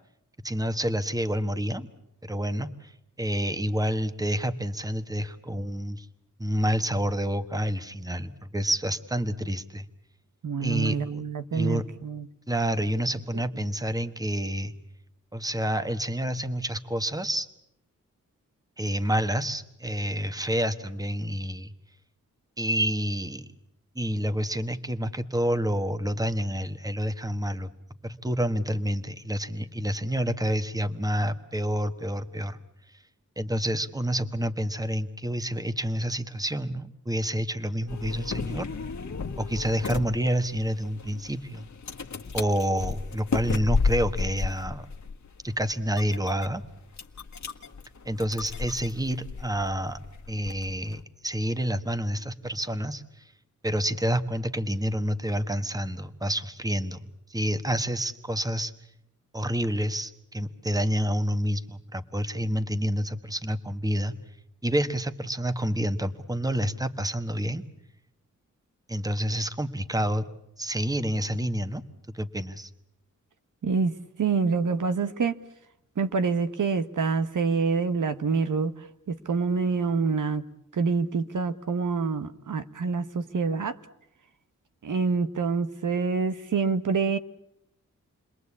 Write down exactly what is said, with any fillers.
que si no se la hacía igual moría, pero bueno, eh, igual te deja pensando y te deja con un, un mal sabor de boca el final, porque es bastante triste. Bueno, Y, mira, voy a y tener u- que... claro, y uno se pone a pensar en que, o sea, el Señor hace muchas cosas eh, malas, eh, feas también, y, y, y la cuestión es que más que todo lo, lo dañan a él, a él lo dejan malo, lo perturban mentalmente, y la, señ- y la señora cada vez ya más peor, peor, peor. Entonces uno se pone a pensar en qué hubiese hecho en esa situación, ¿no? ¿Hubiese hecho lo mismo que hizo el Señor? O quizá dejar morir a la señora de un principio, o lo cual no creo que, ella- que casi nadie lo haga. Entonces es seguir, a, eh, seguir en las manos de estas personas, pero si te das cuenta que el dinero no te va alcanzando, vas sufriendo, si haces cosas horribles que te dañan a uno mismo para poder seguir manteniendo a esa persona con vida, y ves que esa persona con vida tampoco no la está pasando bien, entonces es complicado seguir en esa línea, ¿no? ¿Tú qué opinas? Y sí, lo que pasa es que me parece que esta serie de Black Mirror es como medio una crítica como a, a- a la sociedad. Entonces siempre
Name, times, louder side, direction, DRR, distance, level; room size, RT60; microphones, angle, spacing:
voice 1, 0.4-1.9 2.2-2.9 3.2-6.1 6.4-9.8 10.6-11.2 11.5-11.8 12.5-14.7 15.3-17.5 18.8-21.7 22.6-23.5 23.9-27.7 28.0-32.6 33.4-38.7 39.4-41.7 42.3-44.8 45.4-46.6 48.0-50.0 50.3-53.0 53.6-58.7 59.3-64.1 64.6-67.6 68.9-70.2 70.6-71.8 72.1-72.7, equal, 10° right, 9 dB, 1.4 m, -28 dB
voice 2, 10.4-12.3 73.6-75.4 76.0-80.4 80.7-83.7 84.8-87.2, right 5 dB, 75° right, 10 dB, 1.1 m, -26 dB
windscreen wipers light rain, 37.9-51.0, left 4 dB, 65° left, 1.5 m, -33 dB
29.0 x 21.5 x 8.5 m, 0.79 s
wide cardioid pair, 100°, 31 cm